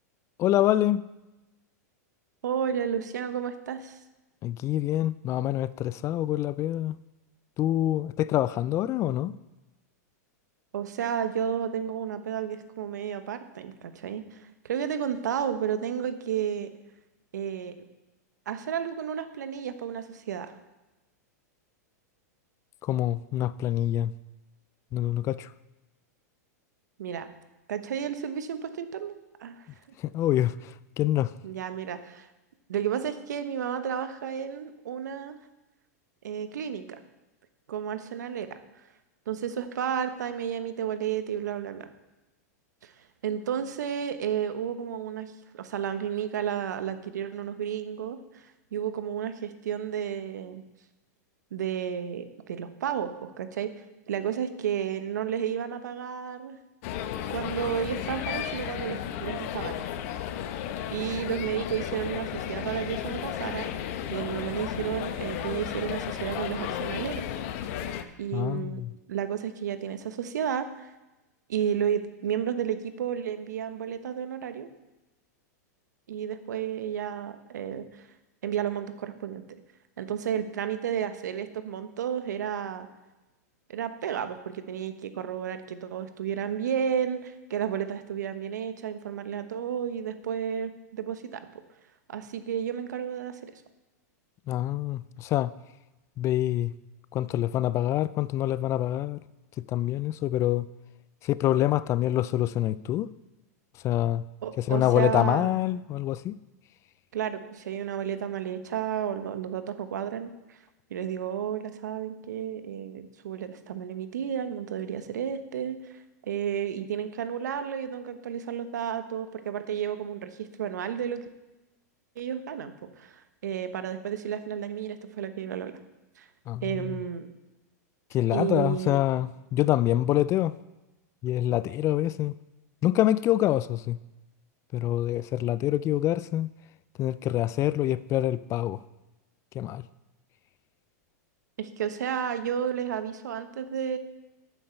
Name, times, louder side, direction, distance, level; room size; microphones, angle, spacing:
voice 1, 0.4-1.0 4.4-6.9 7.6-9.4 22.8-24.1 24.9-25.5 30.0-31.3 68.3-68.9 94.5-95.5 96.2-96.7 97.1-99.2 99.6-100.7 101.2-103.1 103.8-104.2 104.6-106.4 126.5-127.0 128.1-130.6 131.2-132.3 132.8-134.0 134.7-136.5 137.0-138.8 139.5-139.8, left 13 dB, 30° left, 0.4 m, -26 dB
voice 2, 2.4-4.0 10.7-14.4 14.6-16.7 17.3-17.7 18.5-20.5 27.0-27.3 27.7-29.7 31.4-32.3 32.7-35.4 36.2-37.0 37.7-38.6 39.3-41.9 42.8-42.9 43.2-50.6 51.5-53.7 54.1-56.6 57.3-59.8 60.9-63.7 64.1-67.2 68.2-68.8 69.1-70.9 71.5-74.7 76.1-78.1 78.4-79.4 80.0-82.9 83.7-91.5 92.1-93.6 104.4-105.5 107.1-110.6 110.9-121.2 122.2-125.7 126.2-126.3 126.6-127.3 128.3-129.0 141.6-144.0, right 8 dB, 80° right, 1.1 m, -32 dB
sound 1, 56.8-68.0, left 10 dB, 55° left, 0.9 m, -34 dB
12.0 x 9.0 x 4.5 m
hypercardioid pair, 120°, 9 cm